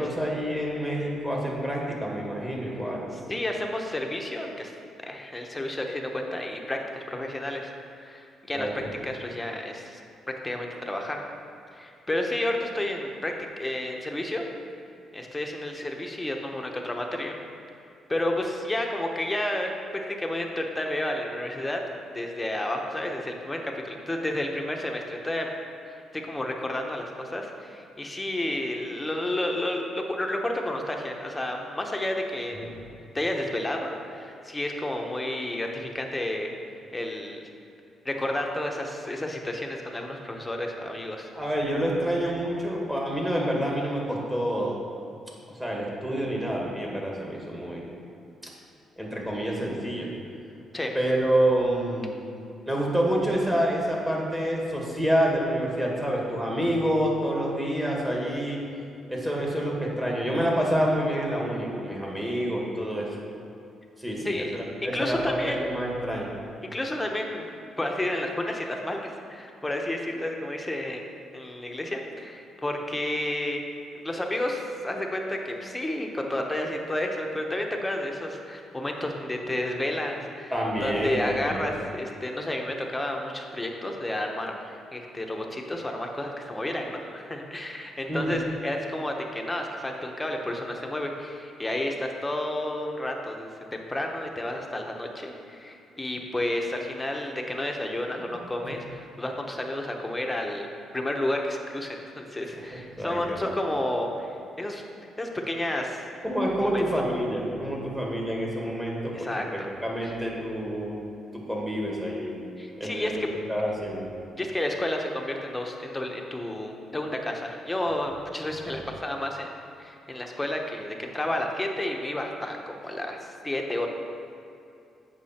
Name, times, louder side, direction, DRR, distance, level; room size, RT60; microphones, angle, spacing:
voice 1, 0.0-3.1 8.5-8.9 32.6-32.7 41.3-44.8 45.5-47.9 49.0-50.1 50.9-52.2 52.7-58.6 59.1-63.1 64.0-66.3 80.5-81.7 88.1-88.3 102.7-103.5 106.2-111.0 111.3-112.4 112.8-113.2 113.5-114.1 118.6-118.8, equal, 10° right, -3 dB, 1.9 m, -28 dB
voice 2, 3.3-4.7 5.0-10.0 10.4-11.2 11.7-14.5 15.1-17.4 18.1-19.7 20.1-21.8 22.1-25.5 26.1-32.7 33.1-36.5 36.9-37.5 38.0-41.3 50.7-50.9 64.2-64.5 64.9-65.7 66.6-67.5 67.8-71.0 71.3-73.6 74.0-80.5 80.8-100.7 100.9-104.8 105.2-106.1 106.6-106.8 109.1-109.7 110.0-110.1 112.6-113.3 114.4-119.5 119.8-123.9, left 1 dB, 15° left, 2 dB, 1.0 m, -31 dB
8.3 x 6.1 x 4.3 m, 2.6 s
cardioid pair, 90°, 0 cm